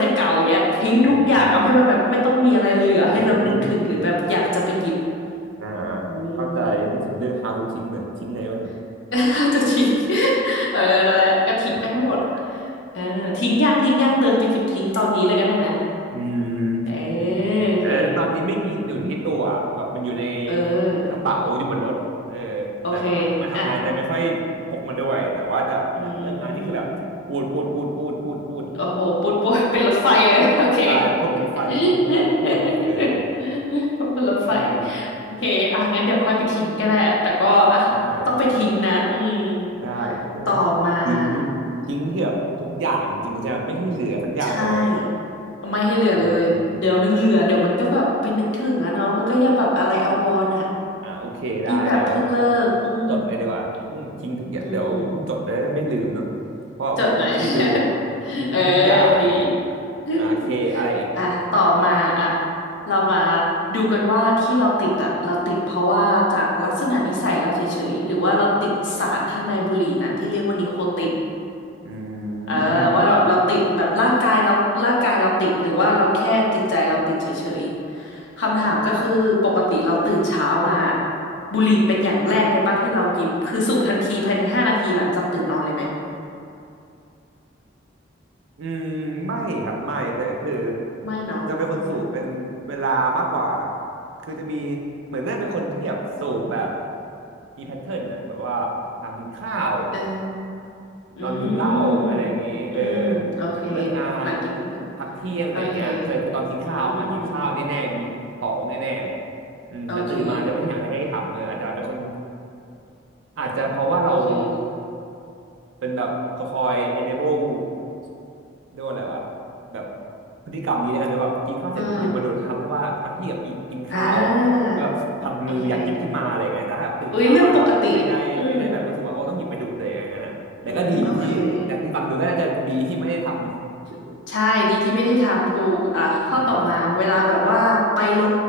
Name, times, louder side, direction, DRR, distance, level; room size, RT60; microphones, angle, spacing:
voice 1, 0.0-5.0 6.1-6.7 9.1-12.2 12.9-15.8 16.9-18.1 20.5-21.1 22.8-23.7 26.0-26.8 28.7-31.0 31.7-32.6 33.0-33.1 33.4-37.9 38.3-39.6 40.5-41.4 44.4-45.0 45.6-50.7 51.7-53.2 54.6-55.1 57.0-57.8 58.2-59.5 60.1-60.5 61.2-62.4 62.9-63.4 63.7-71.2 72.5-81.0 81.5-85.9 91.0-91.5 91.7-91.9 99.9-100.4 101.2-102.2 102.7-103.9 104.2-104.9 105.5-106.1 106.6-107.3 109.9-110.4 114.3-114.5 121.8-122.1 123.9-124.8 125.5-125.9 127.1-128.0 128.4-128.7 130.6-131.7 134.3-138.3, left 1 dB, 70° left, -3 dB, 0.6 m, -20 dB
voice 2, 1.1-1.5 3.1-3.7 5.6-6.1 6.4-8.7 11.7-11.8 16.1-17.0 17.8-20.6 21.1-22.0 22.3-26.9 27.3-28.7 30.8-33.2 34.4-34.9 37.9-38.3 39.7-40.6 41.0-41.5 41.9-44.9 46.2-46.7 51.0-52.2 53.1-56.3 56.8-57.9 58.3-59.4 60.2-61.1 71.8-73.0 78.6-78.7 88.6-90.8 91.5-93.7 94.2-94.8 95.1-96.7 97.6-98.7 99.0-99.9 101.1-103.2 103.6-104.5 105.0-108.1 108.4-109.1 109.7-112.2 113.4-114.5 115.8-117.6 118.7-119.3 119.7-119.9 120.5-124.3 124.7-130.4 130.6-133.5 134.1-134.2 136.3-136.7, right 2 dB, 85° right, 1 dB, 0.4 m, -26 dB
2.9 x 2.7 x 3.1 m, 2.6 s
head